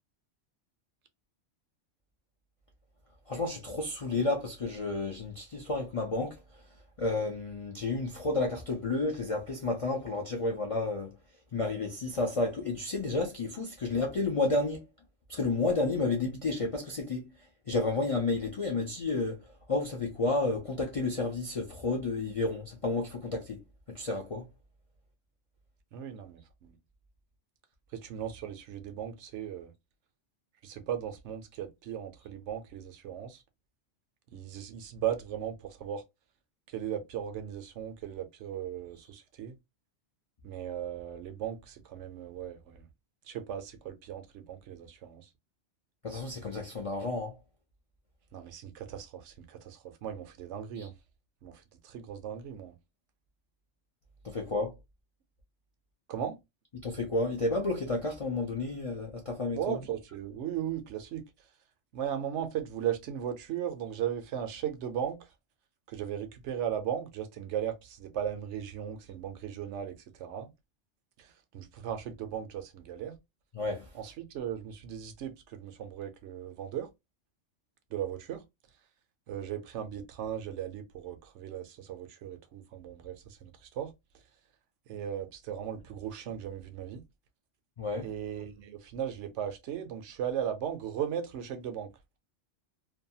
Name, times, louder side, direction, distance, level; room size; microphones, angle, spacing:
voice 1, 3.3-6.4 7.0-11.2 11.5-14.8 15.3-17.2 17.7-23.6 23.9-24.5 46.0-47.4 50.8-50.9 54.2-54.7 56.8-59.8 73.5-73.9 87.8-88.1, left 3 dB, 50° left, 0.4 m, -31 dB
voice 2, 25.9-26.7 27.9-29.7 30.6-33.4 34.3-36.0 36.7-39.6 40.4-42.8 43.3-45.3 48.3-50.9 51.4-51.5 51.8-52.7 56.1-56.4 59.5-61.2 61.9-65.2 65.9-70.5 71.2-73.1 73.9-76.9 77.9-78.4 79.3-83.9 84.9-87.0 88.0-91.9, right 9 dB, 70° right, 0.9 m, -37 dB
2.6 x 2.3 x 2.6 m
omnidirectional pair, 1.3 m